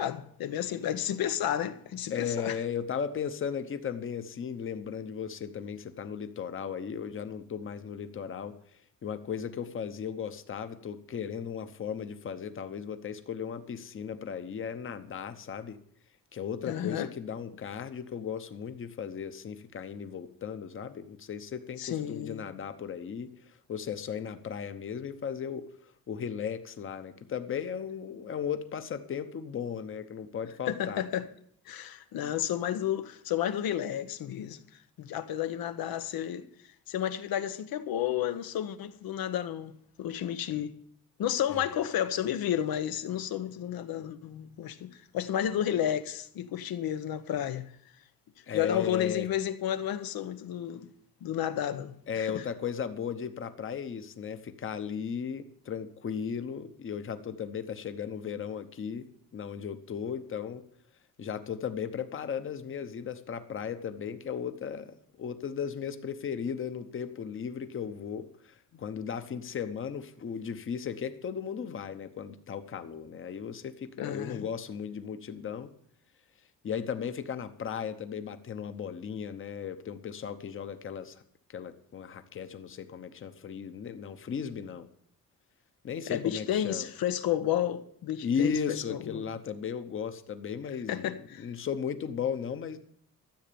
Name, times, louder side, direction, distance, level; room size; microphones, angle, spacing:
voice 1, 0.0-2.6 16.6-17.1 21.8-22.5 30.7-31.3 31.6-34.6 35.0-36.5 36.9-40.7 41.2-47.6 48.5-50.9 51.2-52.4 74.0-74.5 86.1-89.3 90.9-91.5, left 10 dB, 85° left, 1.0 m, -32 dB
voice 2, 2.1-15.8 16.3-23.3 23.7-25.7 26.1-31.0 41.5-41.7 48.5-49.3 52.1-59.1 59.3-60.6 61.2-75.7 76.6-81.2 81.5-84.9 85.8-86.9 88.2-92.8, left 7 dB, 35° left, 0.9 m, -36 dB
13.0 x 7.9 x 6.9 m
cardioid pair, 170°, 35 cm